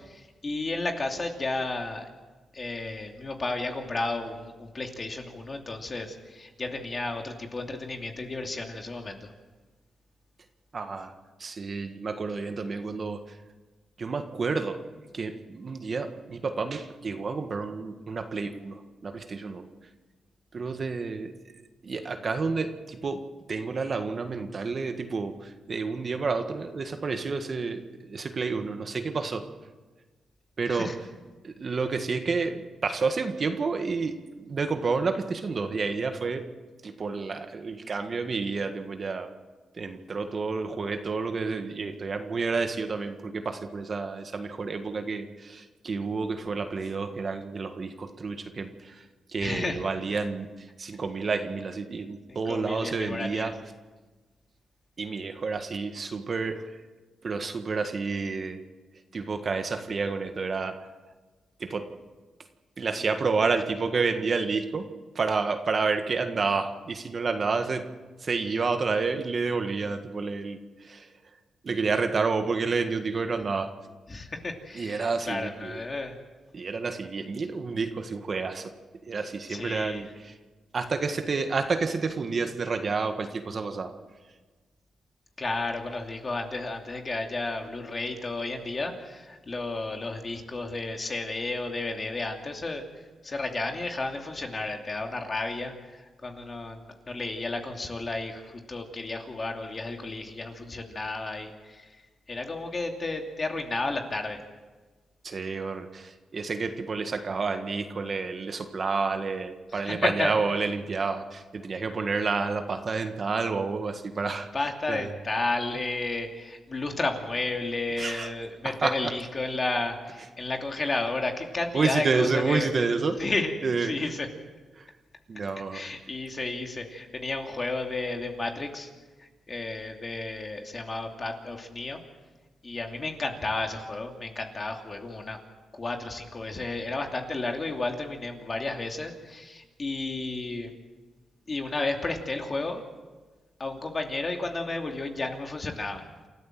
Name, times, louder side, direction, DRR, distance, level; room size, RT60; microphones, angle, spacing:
voice 1, 0.0-2.1 2.5-9.3 30.7-30.9 49.4-49.8 52.3-53.5 74.1-76.2 79.5-80.0 85.4-92.8 93.2-101.9 102.3-104.4 109.7-110.3 114.5-122.7 123.2-123.5 123.8-124.3 125.7-128.9 129.2-132.0 132.6-135.4 135.7-140.7 141.5-142.8 143.6-146.0, left 2 dB, 35° left, 3 dB, 2.7 m, -32 dB
voice 2, 10.7-11.1 11.4-13.4 14.0-14.8 15.1-19.7 20.5-21.3 21.8-23.2 23.5-29.5 30.6-30.9 31.4-36.4 36.8-39.3 39.7-53.5 55.0-56.8 57.2-58.6 59.1-60.9 61.6-61.9 62.8-64.9 65.1-67.9 68.2-71.1 71.6-73.7 74.7-75.8 76.5-78.7 79.0-80.4 80.7-83.9 105.2-114.5 114.9-115.1 118.0-118.3 118.6-118.9 121.7-123.2 123.6-124.1 124.7-124.8 125.3-125.8, right 4 dB, 45° right, 7 dB, 1.6 m, -30 dB
28.5 x 14.0 x 7.5 m, 1.3 s
cardioid pair, 100°, 0 cm